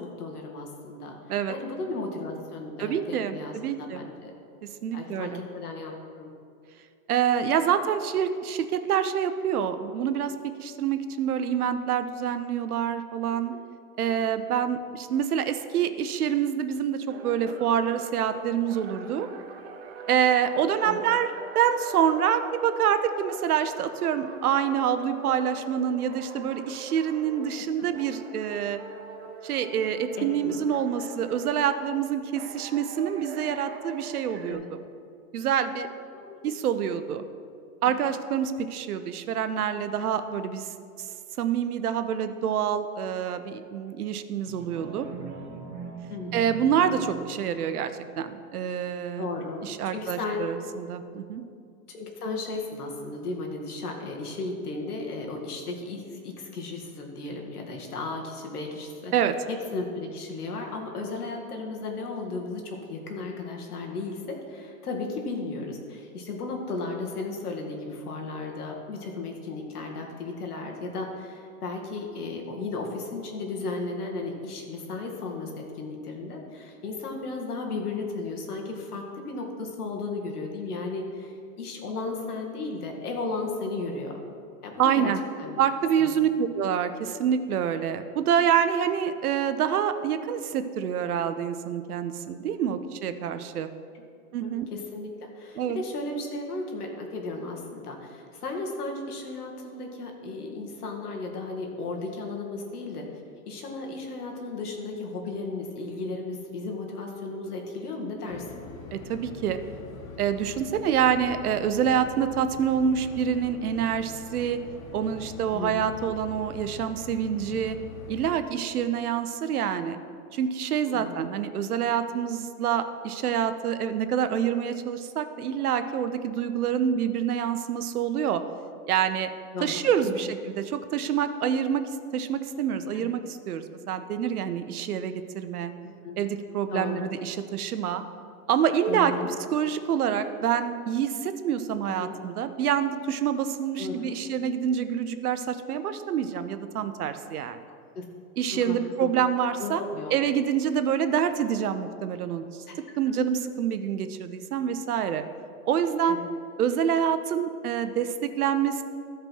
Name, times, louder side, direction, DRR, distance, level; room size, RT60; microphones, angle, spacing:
voice 1, 0.0-1.2 1.5-4.3 4.9-6.3 13.5-13.7 14.1-14.2 20.8-21.0 27.6-27.7 30.2-31.1 34.5-34.7 36.1-36.5 46.1-46.4 49.2-50.4 51.9-59.1 59.5-84.2 84.6-85.1 85.4-85.6 86.0-86.1 94.0-94.1 94.4-108.5 115.5-115.8 120.9-121.2 129.5-129.8 130.0-130.2 132.9-133.1 135.8-136.2 136.7-137.0 138.9-139.3 141.9-142.2 143.8-144.2 148.0-148.1 148.5-149.1 149.6-150.1 152.7-152.8 153.1-153.2 156.0-156.3, left 3 dB, 80° left, 1 dB, 2.0 m, -35 dB
voice 2, 2.8-4.0 4.8-5.4 7.1-13.5 14.0-19.3 20.1-28.8 29.4-34.6 35.3-35.9 36.4-37.2 37.8-40.7 41.4-45.1 46.3-47.9 48.2-51.4 59.1-59.3 84.8-85.2 85.6-93.7 94.3-94.7 95.6-95.8 108.9-109.6 110.2-114.6 114.9-117.8 118.1-120.0 120.3-128.4 128.9-129.3 129.6-135.7 136.2-138.0 138.5-139.1 139.5-147.6 148.4-149.8 150.1-152.5 153.0-155.2 155.7-156.2 156.6-158.8, right 8 dB, 75° right, 10 dB, 0.8 m, -26 dB
sound 1, 17.1-27.6 27.9-31.9 32.3-34.5, right 5 dB, 45° right, 0.8 m, -43 dB
sound 2, 44.4-49.5 49.9-50.0, right 4 dB, 30° right, 1.4 m, -42 dB
sound 3, 108.3-118.3, left 4 dB, 60° left, 1.2 m, -43 dB
14.0 x 5.1 x 4.5 m, 2.3 s
hypercardioid pair, 165°, 44 cm